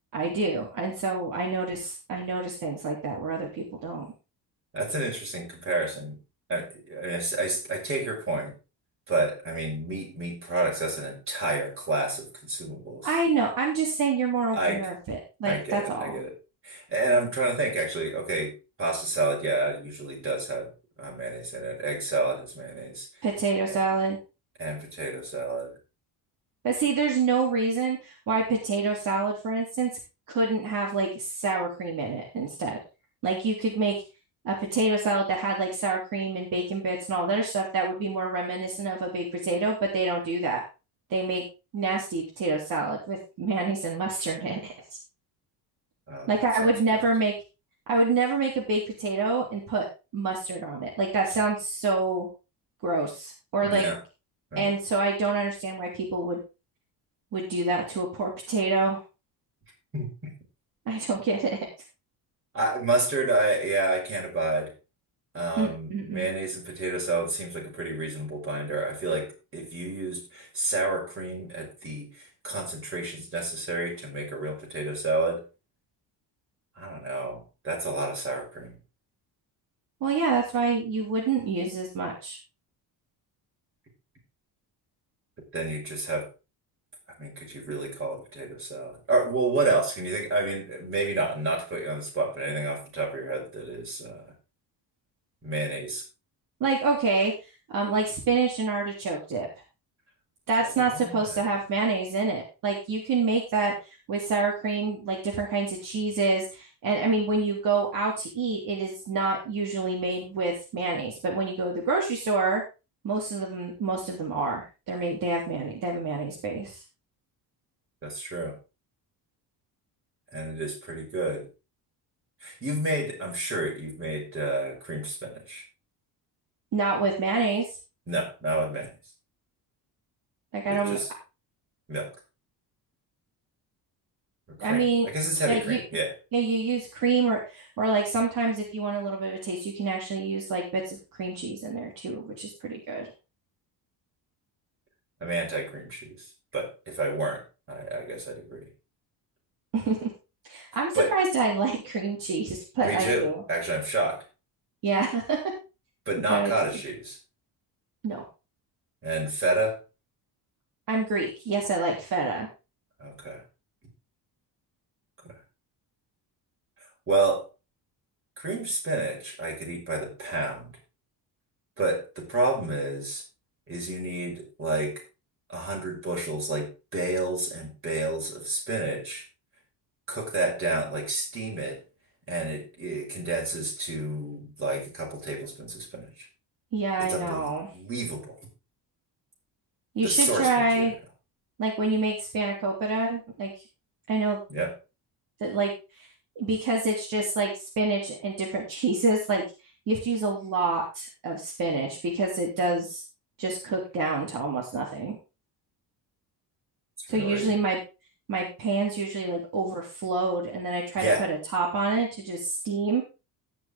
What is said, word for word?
I do, and so I notice I notice things like that where other people don't. That's an interesting comparison. I, I, I, I take your point, but I mean, meat meat products, that's an entire class of consumables. I know. I'm just saying you're more aware of it. I Like get that's it. I get all. it. And I'm trying to think actually, okay, pasta salad, yeah, it usually does have uh, mayonnaise in it. Egg salad is mayonnaise Potato salad. and potato salad. But see, there's no reason why potato salad, for instance, couldn't have like sour cream in it instead. Like you could make a potato salad that had like sour cream and bacon bits and all that other stuff that would be more reminiscent of a baked potato, but they don't do that. They make nasty potato salad with mayonnaise and mustard in it. Um, Like that I would sounds never delicious. make I would never make a baked potato and put mustard on it. Like that sounds so gross. Or like Yeah. yeah. and so I don't understand why people would would do that to a poor potato. I don't get it. I, mustard, I yeah, I can't abide. Um, Mm-mm-mm. mayonnaise and potato salad seems like a pretty reasonable binder. I feel like if you used sour cream at the concentrations necessary to make a real potato salad, I don't know. That's a lot of sour cream. Well, yeah, that's why you wouldn't use as much. But then you just have, I mean, could you really call it potato salad? Or, well, what else can you think? I mean, maybe not, not to put you on the spot, but anything off the top of your head that is uh, mayonnaise. Like, okay, um, like spinach and artichoke dip. That's not supposed to have mayonnaise in it. Like you can make that with sour cream, like different kinds of cheeses. And I mean, when you go out to eat, it is not usually made with mayonnaise. But when you go to the grocery store, most of them, most of them are. They're made. They have mayonnaise. They have a mayonnaise base. That's true. And it is pretty good. You've made, I'm sure you've made uh, cream spinach. Not with mayonnaise. No, not with mayonnaise. Like I With don't. just milk or I cream. I mean, guess it's heavy like cream. you, Yeah. yeah, you use cream or or like sometimes if you want a little bit of a taste, you can actually use like bits of cream cheese in there too, which is pretty good. I'm anti-cream cheese, but if I weren't, I, I guess I'd agree. I'm But surprised I like cream cheese, but me I too. do. Actually, I'm shocked. Yeah. But not That is cottage cheese. no. And feta? I'm Greek. Yes, I like feta. Okay. Okay. Well, cream spinach I could eat by the pound, but the problem is, is you need like a hundred bushels, like bales and bales of spinach. Cook that down, like steam it, and it, it condenses to like a couple tablespoons of spinach. Yeah, It's I know. unbelievable. You the should source try material. like when you make spanakopita, like I know Yeah. that like because it's just like spinach and different cheeses, like you have to use a lot of spinach because it does just cook down to almost nothing. It's So really usually my my pan's usually like overflowed and then I try to put yeah. a top on it to just steam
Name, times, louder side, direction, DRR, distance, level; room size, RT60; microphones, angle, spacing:
voice 1, 0.1-4.1 13.0-16.2 23.2-24.2 26.6-29.9 30.3-32.8 33.2-33.9 34.4-40.6 41.1-41.4 41.7-44.7 46.3-47.3 47.9-49.9 50.1-52.3 52.8-53.9 54.6-56.4 57.3-59.0 60.9-61.6 65.6-66.3 80.0-82.4 96.6-97.3 97.7-99.5 100.5-103.7 104.1-112.6 113.0-116.8 126.7-127.7 130.5-131.0 134.6-135.1 135.5-135.8 136.3-143.1 149.7-150.1 150.4-153.4 154.8-155.4 156.3-156.7 158.0-158.2 160.9-162.5 186.7-187.7 189.9-191.0 191.6-193.5 194.1-194.4 195.4-195.7 196.0-196.1 196.3-199.4 199.9-203.0 203.4-205.2 207.1-207.8 208.3-213.0, right 3 dB, 55° right, -1 dB, 3.3 m, -27 dB
voice 2, 4.7-6.2 6.5-8.5 9.1-13.1 14.5-14.9 15.4-16.3 16.6-18.5 18.8-20.7 21.0-23.1 23.7-23.8 24.6-25.7 46.1-47.1 53.6-54.0 54.5-54.7 59.9-60.3 62.5-64.7 65.3-75.4 76.8-78.8 85.5-86.3 87.2-94.2 95.4-96.0 100.6-101.5 118.0-118.6 120.3-121.5 122.4-125.6 128.1-128.9 130.7-131.1 131.9-132.1 134.5-136.1 145.2-148.7 150.9-151.1 152.8-154.2 156.1-157.2 159.0-159.8 163.0-163.4 167.1-167.5 168.4-170.8 171.8-173.2 173.7-175.0 175.5-179.2 180.1-181.8 182.3-186.3 187.0-188.4 190.0-190.9 194.5-194.7 207.0-207.5 211.0-211.3, right 2 dB, 30° right, -1 dB, 5.9 m, -29 dB
18.0 x 6.1 x 3.8 m, 0.29 s
cardioid pair, 155°, 39 cm